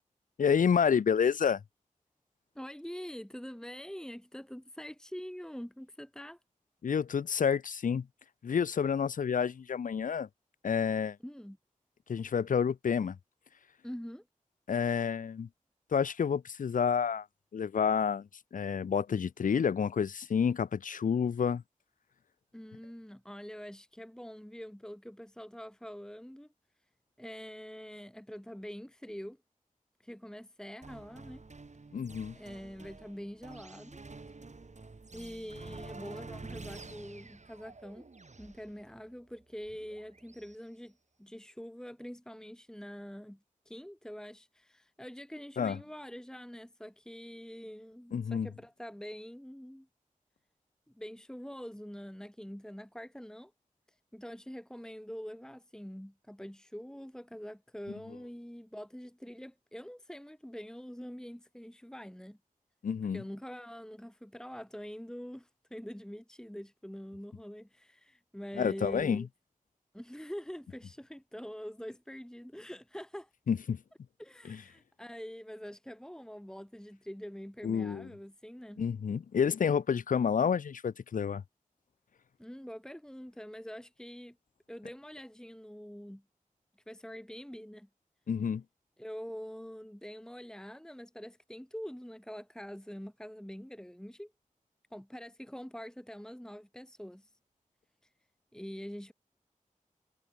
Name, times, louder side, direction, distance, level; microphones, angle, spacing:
voice 1, 0.4-1.6 6.8-8.1 8.4-10.3 10.6-11.2 12.1-13.2 14.7-15.5 15.9-17.3 17.5-21.6 31.9-32.4 45.6-45.8 48.1-48.5 62.8-63.2 68.6-69.2 73.5-73.8 74.5-74.6 77.6-78.1 78.8-81.4 88.3-88.6, left 7 dB, 70° left, 0.4 m, -29 dB
voice 2, 2.5-6.4 11.2-11.6 13.8-14.2 22.5-26.5 27.2-29.4 30.0-31.4 32.3-34.0 35.1-38.1 38.4-40.9 41.2-43.4 43.6-49.9 50.9-53.5 54.1-62.4 63.1-69.3 69.9-73.3 74.2-78.8 82.4-84.4 84.7-86.2 86.9-87.9 89.0-94.3 94.9-97.3 98.5-99.1, equal, 5° left, 1.5 m, -45 dB
sound 1, 30.8-40.6, right 3 dB, 55° right, 2.1 m, -49 dB
wide cardioid pair, 50°, 14 cm